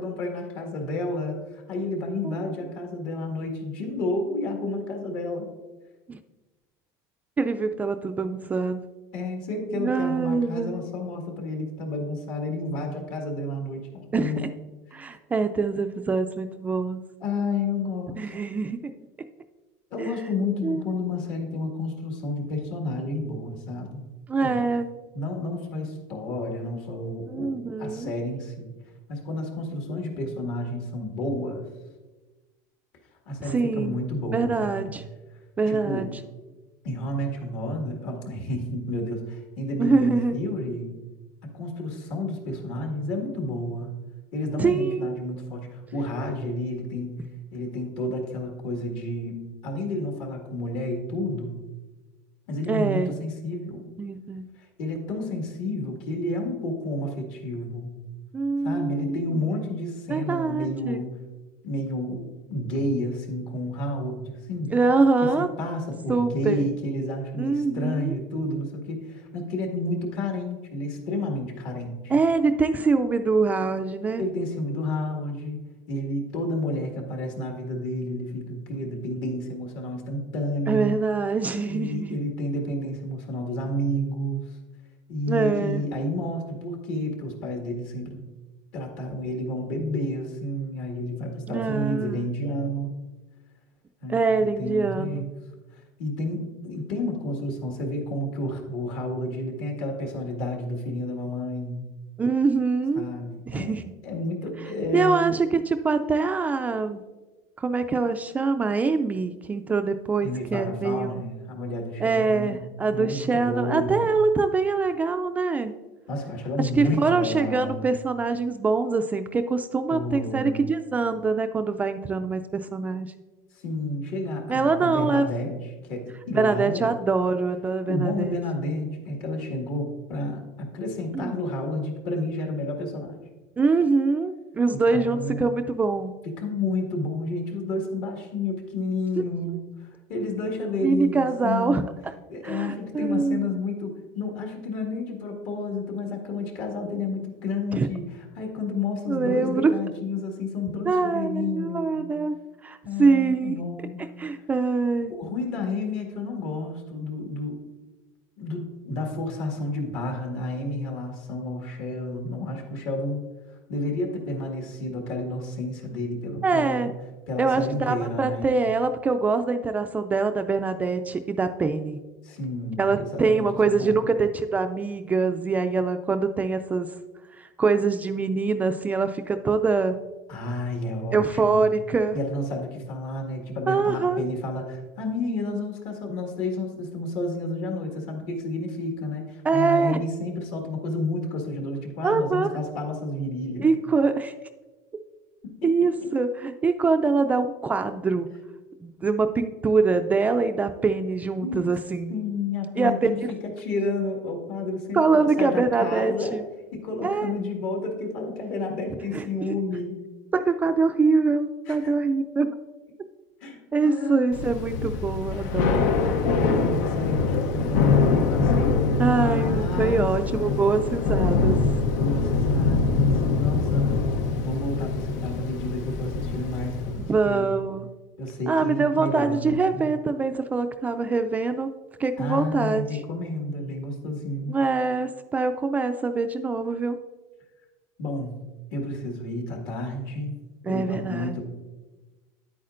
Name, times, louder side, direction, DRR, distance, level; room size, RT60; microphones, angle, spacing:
voice 1, 0.0-5.5 9.1-14.5 17.2-18.3 19.9-24.0 24.4-24.6 25.1-28.7 29.1-31.6 33.2-34.9 35.7-36.1 36.8-40.9 41.4-43.9 44.3-47.1 47.5-51.5 52.5-53.8 54.8-57.9 58.6-61.1 61.6-64.7 65.2-72.1 74.2-75.6 75.9-80.9 81.6-84.6 85.1-88.2 88.7-92.9 94.0-95.3 95.7-101.8 102.9-103.7 104.0-105.3 110.2-112.6 112.9-114.1 116.1-117.9 119.9-120.7 123.5-126.9 127.9-133.1 134.7-135.4 136.2-142.0 142.3-152.1 152.8-154.1 155.1-157.6 158.4-163.2 163.7-166.9 167.3-168.5 172.2-174.0 180.3-181.6 182.1-193.7 195.4-195.9 197.8-198.0 201.4-201.7 202.1-206.4 206.7-210.0 211.7-211.9 213.4-215.0 215.9-220.0 221.9-223.9 224.4-227.0 227.2-227.5 228.2-229.9 232.2-234.5 238.0-238.3 238.7-240.4 240.7-241.4, left 2 dB, 65° left, 2 dB, 1.8 m, -30 dB
voice 2, 7.4-8.8 9.8-10.8 14.1-14.5 14.9-17.0 18.2-18.8 20.0-20.1 20.6-20.8 24.3-24.9 27.3-28.1 33.4-34.0 34.3-35.0 35.6-36.1 39.8-40.3 44.6-45.2 52.7-53.1 54.0-54.5 58.3-59.2 60.1-61.0 64.7-65.5 66.1-66.7 67.4-68.2 72.1-74.2 80.7-82.2 85.3-85.8 91.5-92.3 94.1-95.2 102.2-103.1 103.5-103.8 104.9-107.0 107.6-111.2 112.0-115.7 116.6-123.1 124.5-125.3 126.3-128.4 131.1-131.3 133.6-136.1 140.8-141.8 142.4-143.5 147.7-147.9 149.1-149.7 150.9-152.3 152.6-153.6 154.2-155.1 166.4-166.9 167.4-172.0 172.8-176.9 177.6-180.0 181.1-182.2 183.7-184.2 189.4-190.0 192.0-192.5 193.6-194.3 195.6-198.3 198.8-202.1 202.8-203.3 204.9-206.4 207.0-207.3 209.1-209.2 210.3-212.5 213.7-215.9 219.0-221.6 227.0-227.9 228.5-231.7 232.0-233.0 234.5-237.0 240.6-241.4, right 4 dB, 15° right, 8 dB, 0.3 m, -24 dB
Thunder / Rain, 214.3-227.2, left 4 dB, 85° left, 0.8 m, -24 dB
10.0 x 8.5 x 2.5 m, 1.2 s
supercardioid pair, 140°, 9 cm